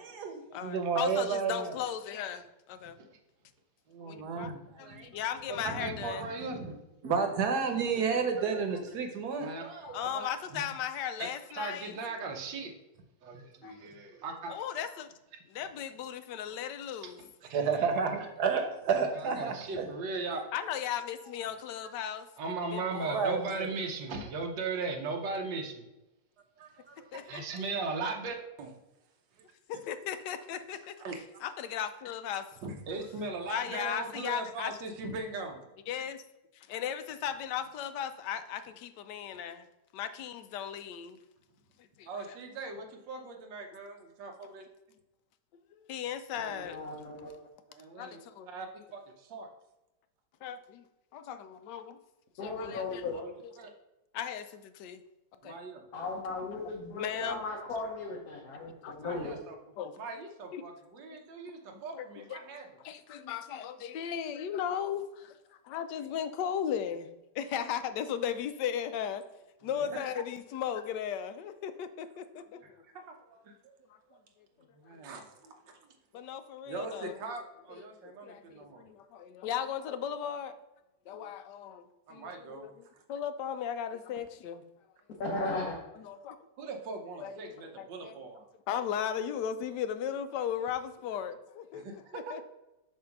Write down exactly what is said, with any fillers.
All right. Also, just don't close it, huh? Okay. Oh, yeah, I'm getting my hair done. By the time you ain't had it done in the six months. Um, I took down my hair last night. Now I got a shit. Oh, that's a that big booty finna let it loose. I got shit for real, y'all. I know y'all miss me on Clubhouse. On my mama, nobody miss you. Yo, dirty ass, nobody miss you. It smell a lot better. I'm gonna get off Clubhouse. It smell a lot better. Yeah, I see y'all. I, since you been gone. Yes, and ever since I've been off Clubhouse, I, I can keep them in now. My kings don't leave. Oh, C J, what you fuck with tonight, girl? You trying to fuck with it? He inside. I need to talk about these fucking sharks. I'm talking about mama. I had sent it to you. Okay. Ma'am. Oh, Maya, you so fucking weird, dude. You used to fuck with me. What happened? Shit, you know, I just been cooling. That's what they be saying, huh? No time to be smoking there. But no, for real though. Y'all going to the boulevard? That's why um I might go. Pull up on me, I got a section. Who the fuck wants a section at the boulevard? I'm lying, you were gonna see me in the middle of the floor with Robert Sports.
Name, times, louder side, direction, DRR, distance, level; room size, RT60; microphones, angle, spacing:
voice 1, 0.0-1.7 3.9-5.1 5.6-5.9 6.5-6.7 7.0-10.6 17.5-19.9 23.1-23.7 26.6-26.9, right 5 dB, 65° right, 5 dB, 1.4 m, -31 dB
voice 2, 0.5-3.0 4.0-4.5 4.8-6.3 9.8-11.9 13.6-13.8 14.5-15.1 15.5-17.2 20.5-22.3 22.7-23.4 27.1-27.4 29.7-31.0 31.4-32.5 33.5-34.7 35.9-36.2 36.5-39.7 39.9-41.2 42.0-42.4 45.7-47.0 47.9-48.5 50.4-50.8 51.1-52.0 52.4-53.5 54.1-55.0 55.4-55.6 56.6-57.4 58.8-59.2 59.8-60.0 60.5-60.6 61.9-62.4 62.8-65.4 65.6-67.1 67.3-69.3 69.6-72.8 74.4-74.5 74.8-74.9 76.1-77.2 78.0-80.6 81.1-84.6 85.9-86.4 87.2-88.2 88.7-91.9 92.1-92.4, left 9 dB, 75° left, 11 dB, 1.1 m, -37 dB
voice 3, 5.8-6.6 8.4-8.8 9.4-9.6 11.5-12.7 13.2-14.5 17.5-17.6 19.0-20.4 22.4-25.9 26.8-28.8 31.0-31.2 32.6-35.6 42.1-44.6 47.7-48.2 48.5-49.5 53.1-53.3 53.6-53.7 55.4-55.8 59.0-59.6 60.0-62.6 69.7-69.8 72.9-73.6 74.7-75.6 76.7-78.9 81.1-81.2 82.1-82.7 86.6-88.5 91.7-92.3, right 3 dB, 90° right, 3 dB, 1.6 m, -39 dB
voice 4, 46.4-47.3 52.4-53.2 55.9-59.4 85.2-85.8, left 3 dB, 60° left, -2 dB, 1.4 m, -36 dB
7.4 x 2.7 x 5.8 m, 0.97 s
omnidirectional pair, 1.9 m